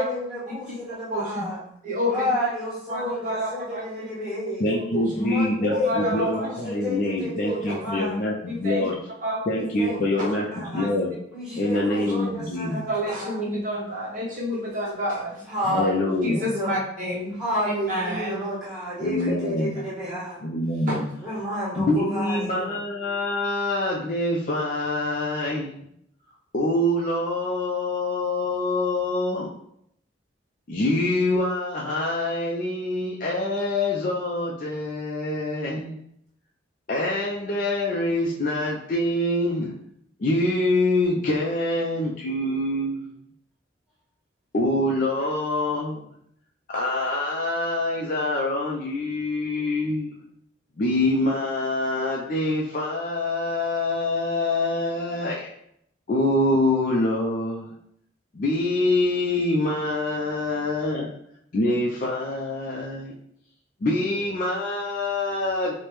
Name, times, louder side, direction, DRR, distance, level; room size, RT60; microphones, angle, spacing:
voice 1, 0.0-1.6 2.1-4.6 5.1-8.2 9.5-10.9 11.3-13.3 15.5-16.7 17.4-20.4 21.2-22.7 60.3-60.4, left 1 dB, 5° right, -10 dB, 1.5 m, -31 dB
voice 2, 1.1-1.5 1.8-2.4 2.9-3.8 4.7-5.3 5.7-6.9 7.4-8.1 8.4-8.9 9.2-10.3 10.7-10.9 11.5-12.3 12.7-15.5 16.2-17.4 17.6-18.4 20.0-20.1 20.9-21.2, equal, 40° right, -4 dB, 0.8 m, -30 dB
voice 3, 4.6-9.0 9.5-11.1 11.5-12.9 15.6-16.5 19.0-19.8 20.4-21.0 21.8-25.7 26.5-29.5 30.7-36.0 36.9-39.7 40.2-43.1 44.5-46.0 46.7-50.1 50.8-55.5 56.1-57.7 58.3-61.1 61.5-63.1 63.8-65.8, left 2 dB, 45° left, -3 dB, 0.4 m, -25 dB
4.8 x 2.1 x 3.0 m, 0.72 s
head